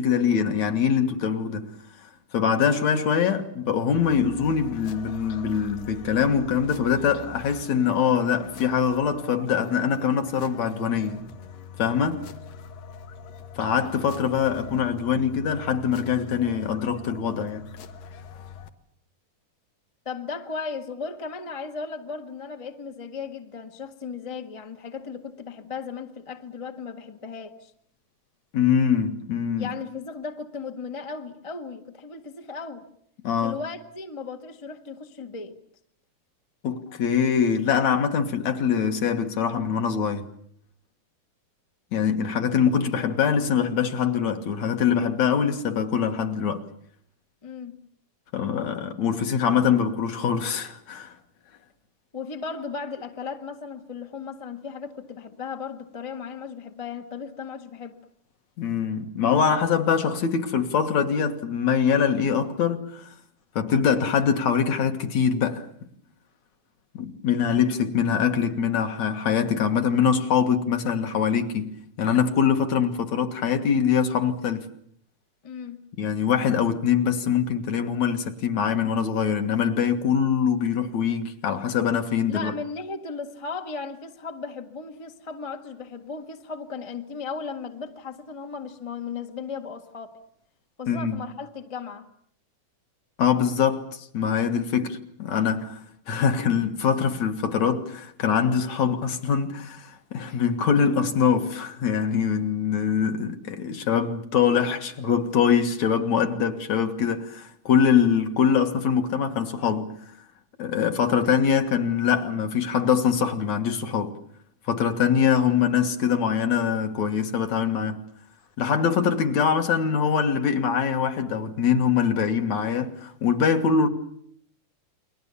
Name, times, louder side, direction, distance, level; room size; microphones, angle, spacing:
voice 1, 0.0-1.8 2.3-11.2 11.8-12.2 13.6-17.7 28.5-29.7 33.2-33.6 36.6-40.2 41.9-46.6 48.3-51.1 58.6-63.1 63.6-65.7 66.9-74.6 76.0-82.5 90.9-91.2 93.2-110.0 110.6-114.2 114.7-118.0 118.6-123.9, left 7 dB, 60° left, 2.7 m, -23 dB
sound 1, 3.9-18.7, left 5 dB, 85° left, 3.2 m, -43 dB
voice 2, 20.0-27.7 29.6-32.8 33.4-35.6 47.4-47.8 52.1-58.0 75.4-75.8 82.3-90.2 90.8-92.1 118.8-119.1, left 5 dB, 40° left, 0.4 m, -36 dB
30.0 x 22.5 x 7.0 m
omnidirectional pair, 3.8 m